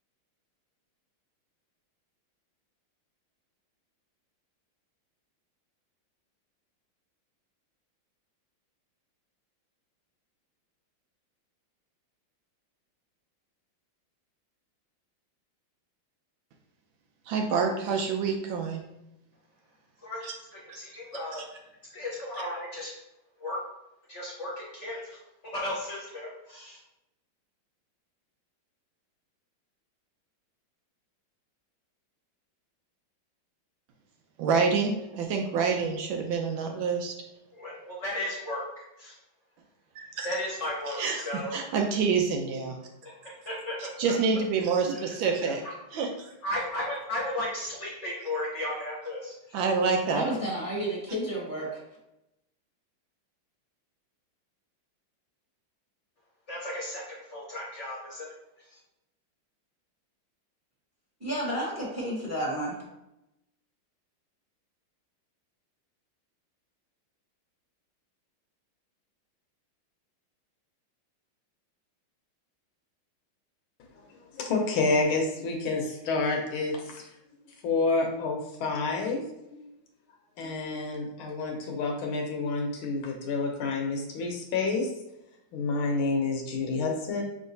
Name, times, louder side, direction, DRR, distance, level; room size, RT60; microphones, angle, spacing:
voice 1, 17.3-18.8 20.2-20.3 20.7-20.8 21.3-21.4 34.4-37.2 40.0-40.3 41.0-42.8 44.0-45.6 45.9-46.3 49.5-50.3, right 5 dB, 75° right, 3 dB, 1.2 m, -27 dB
voice 2, 20.5-21.4 21.9-22.9 23.4-23.6 24.1-25.2 25.4-26.8 37.5-39.1 40.2-41.6 43.0-43.2 43.4-43.7 44.9-45.2 45.4-45.7 46.4-49.6 56.5-58.3, left 1 dB, 45° left, -5 dB, 1.1 m, -35 dB
voice 3, 50.1-51.7 61.2-62.8, right 1 dB, 10° right, -5 dB, 1.1 m, -31 dB
voice 4, 74.1-77.1 77.6-79.2 79.5-79.7 80.4-84.9 85.5-87.2, left 3 dB, 75° left, 3 dB, 1.6 m, -29 dB
5.3 x 3.7 x 2.7 m, 0.90 s
omnidirectional pair, 2.3 m